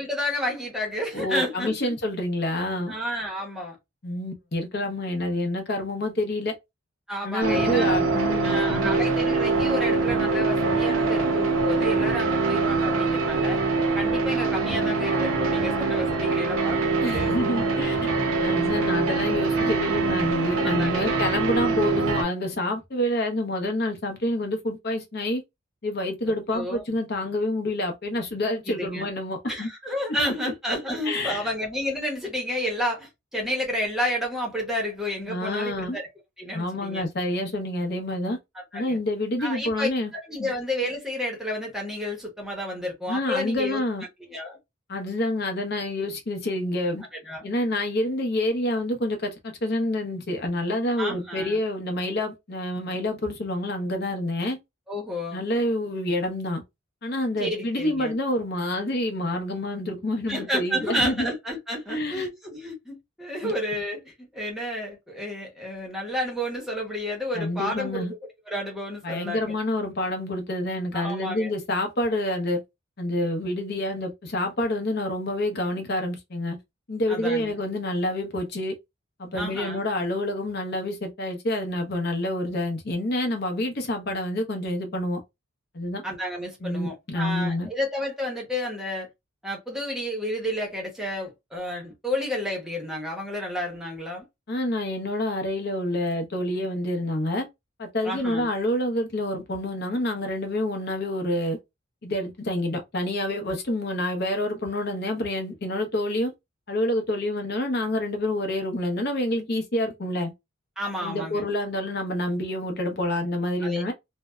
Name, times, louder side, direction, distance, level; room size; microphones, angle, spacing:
voice 1, 0.0-1.9 2.9-3.8 7.1-8.0 8.4-13.6 13.9-17.4 20.6-21.1 26.5-26.8 28.7-29.1 29.4-36.1 36.4-37.1 38.7-39.0 39.4-43.8 44.2-44.6 47.2-47.5 51.0-51.6 54.9-55.5 57.4-58.1 60.3-68.0 68.5-69.5 70.9-71.5 77.1-77.5 79.4-79.9 86.0-89.1 89.4-94.2 98.0-98.5 110.8-111.5 113.6-113.8, equal, ahead, 0.8 m, -31 dB
voice 2, 1.1-2.9 4.0-6.5 7.2-8.9 17.0-18.1 18.4-25.4 25.8-29.7 30.4-30.5 31.0-31.5 35.3-36.0 36.5-38.4 38.7-40.1 40.4-40.5 43.1-44.0 44.9-47.0 47.4-54.6 55.3-56.6 57.0-61.3 61.9-62.3 63.4-63.5 67.3-68.1 69.0-72.6 73.0-76.6 76.9-78.7 79.2-85.2 85.7-86.0 86.6-87.7 94.5-97.5 97.8-101.6 102.0-106.3 106.7-110.3 111.0-113.9, left 1 dB, 50° left, 0.7 m, -28 dB
sound 1, 7.4-22.2, right 3 dB, 85° right, 0.7 m, -24 dB
2.6 x 2.1 x 2.2 m
head